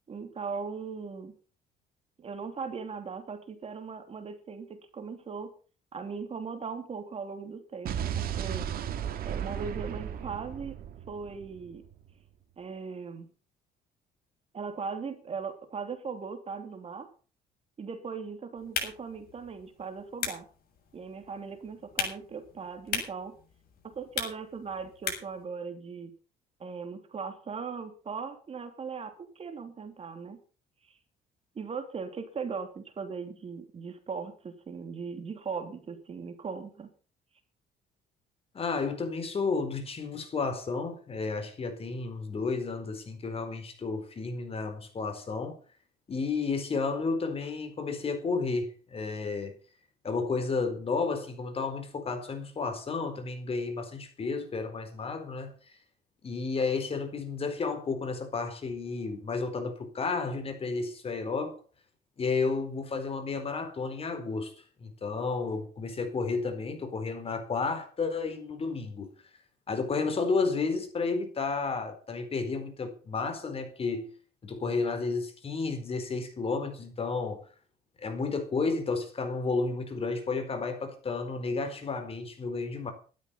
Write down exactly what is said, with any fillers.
Então, eu não sabia nadar, só que isso era uma, uma deficiência que começou a me incomodar um pouco ao longo do tempo, porque é, uma vez minha mãe quase foi. é, ela quase, ela quase afogou, sabe, no mar. E depois disso aconteceu comigo também, de quase afogar. E aí minha família começou a ficar muito preocupada. Então, associando essas áreas que eu tô agora de é, musculação, esporte, né? Eu falei, ah, por que não tentar, né? E você, o que que você gosta de fazer de, de esportes, assim, de, de hobbies, assim, me conta. Ah, eu também sou do time musculação. É, acho que já tem uns dois anos assim que eu realmente estou firme na musculação. E esse ano eu também comecei a correr. É, é uma coisa nova, assim, como eu estava muito focado só em musculação, eu também ganhei bastante peso, porque eu era mais magro, né? E aí esse ano eu quis me desafiar um pouco nessa parte aí, mais voltada para o cardio, né, para exercício aeróbico. E aí eu vou fazer uma meia maratona em agosto. Então eu comecei a correr também, tô correndo na quarta e no domingo. Aí tô correndo só duas vezes para evitar também perder muita massa, né? Porque eu tô correndo às vezes quinze, dezesseis quilômetros, então é muita coisa. Então se ficar num volume muito grande pode acabar impactando negativamente meu ganho de massa.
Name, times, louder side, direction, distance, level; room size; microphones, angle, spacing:
voice 1, 0.1-1.3 2.2-5.5 5.9-8.7 9.2-10.8 11.1-11.8 12.6-13.3 14.5-17.1 17.8-20.5 20.9-23.3 23.8-26.1 26.6-30.4 30.9-31.0 31.5-36.9, right 5 dB, 35° right, 3.1 m, -39 dB
Explosion, 7.9-11.9, right 9 dB, 60° right, 2.4 m, -35 dB
sound 1, 18.6-25.4, left 7 dB, 60° left, 7.4 m, -38 dB
voice 2, 38.5-45.6 46.1-49.6 50.0-55.5 56.2-61.6 62.2-69.1 69.7-74.1 74.4-77.5 78.0-82.9, left 4 dB, 35° left, 4.4 m, -32 dB
14.0 x 12.5 x 5.7 m
cardioid pair, 110°, 17 cm